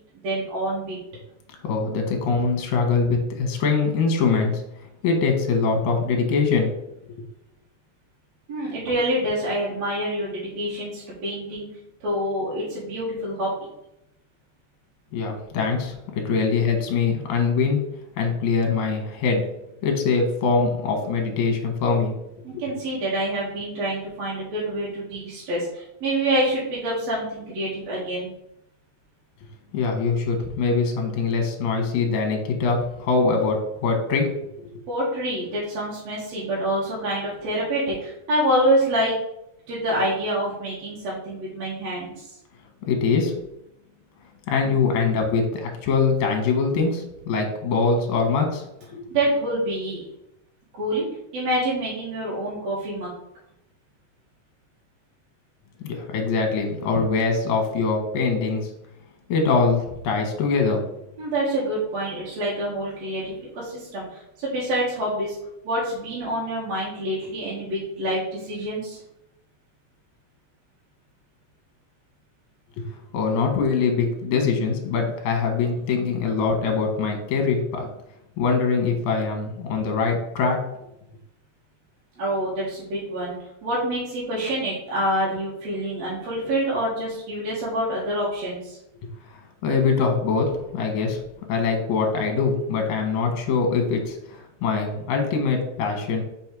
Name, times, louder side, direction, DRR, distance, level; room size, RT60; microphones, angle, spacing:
voice 1, 0.1-1.0 8.5-11.7 12.0-13.5 22.4-28.3 34.9-39.2 39.7-42.2 44.6-44.8 49.1-50.0 50.7-51.0 51.3-53.1 61.2-65.4 65.6-69.0 82.2-83.4 83.6-88.8, right 1 dB, 60° right, -6 dB, 2.6 m, -26 dB
voice 2, 1.6-4.6 5.0-6.7 15.1-17.8 18.2-19.5 19.8-22.2 22.5-22.6 29.7-34.3 42.9-43.3 44.5-48.6 48.9-49.1 55.8-58.7 59.3-60.8 72.8-72.9 73.1-77.9 78.4-80.6 89.6-91.2 91.5-96.2, left 4 dB, 70° left, 3 dB, 2.3 m, -23 dB
5.6 x 4.4 x 4.6 m, 0.83 s
omnidirectional pair, 3.9 m